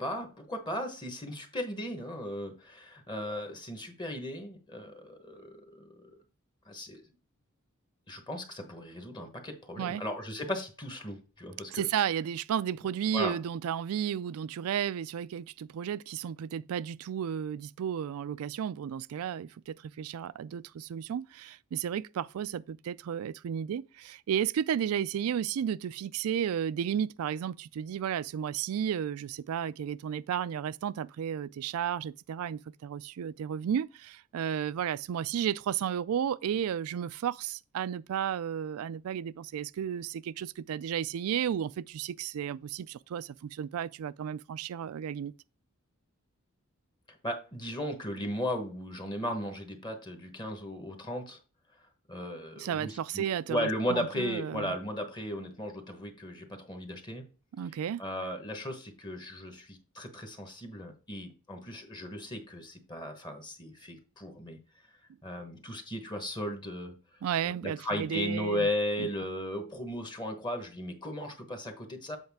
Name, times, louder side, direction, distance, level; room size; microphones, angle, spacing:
voice 1, 0.0-6.1 6.6-7.0 8.1-11.9 13.1-13.3 47.1-51.4 52.1-57.2 58.0-64.6 65.2-66.9 67.4-72.2, left 1 dB, 20° left, 1.1 m, -36 dB
voice 2, 11.7-45.3 52.6-54.7 57.5-58.0 67.2-68.7 69.0-69.1, right 9 dB, 80° right, 0.3 m, -33 dB
7.9 x 4.7 x 3.5 m
head